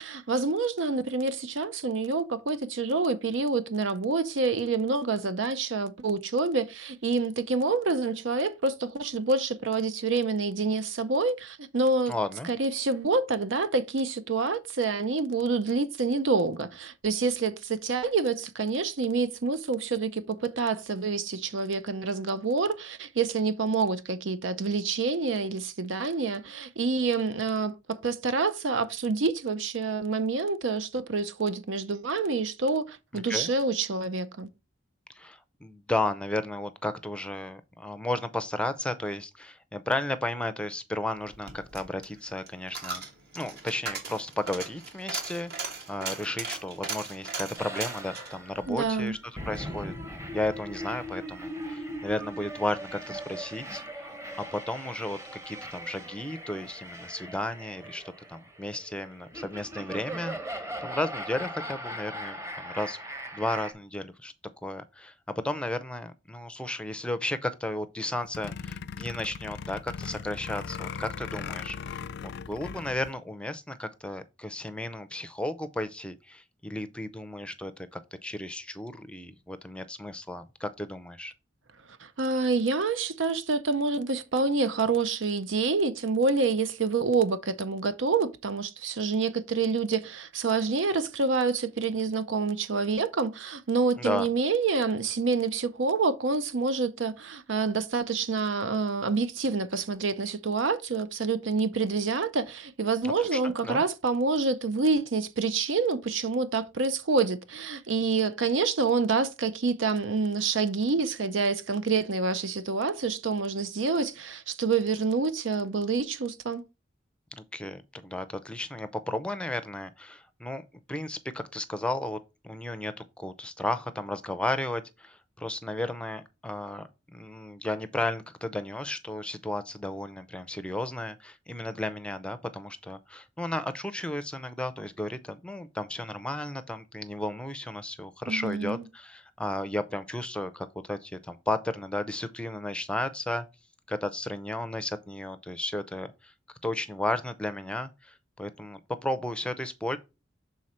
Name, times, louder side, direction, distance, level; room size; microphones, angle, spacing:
voice 1, 0.0-12.1 12.4-34.5 48.7-49.1 82.0-116.7 138.3-138.9, right 4 dB, 90° right, 0.6 m, -27 dB
voice 2, 12.1-12.5 33.1-33.5 35.2-43.0 43.3-49.2 49.5-54.1 54.5-55.2 55.5-58.0 58.3-63.0 63.3-64.3 64.6-65.1 65.4-81.3 94.0-94.3 103.0-103.8 117.3-122.2 122.4-143.5 143.9-146.3 146.6-150.0, left 1 dB, 5° left, 0.5 m, -34 dB
Coin (dropping), 41.2-49.7 50.0-50.1, right 4 dB, 60° right, 1.5 m, -38 dB
sound 1, 47.6-63.7, right 1 dB, 15° right, 0.8 m, -40 dB
Metal Scratch, 68.2-73.1, left 6 dB, 65° left, 0.4 m, -38 dB
6.4 x 3.9 x 4.2 m
head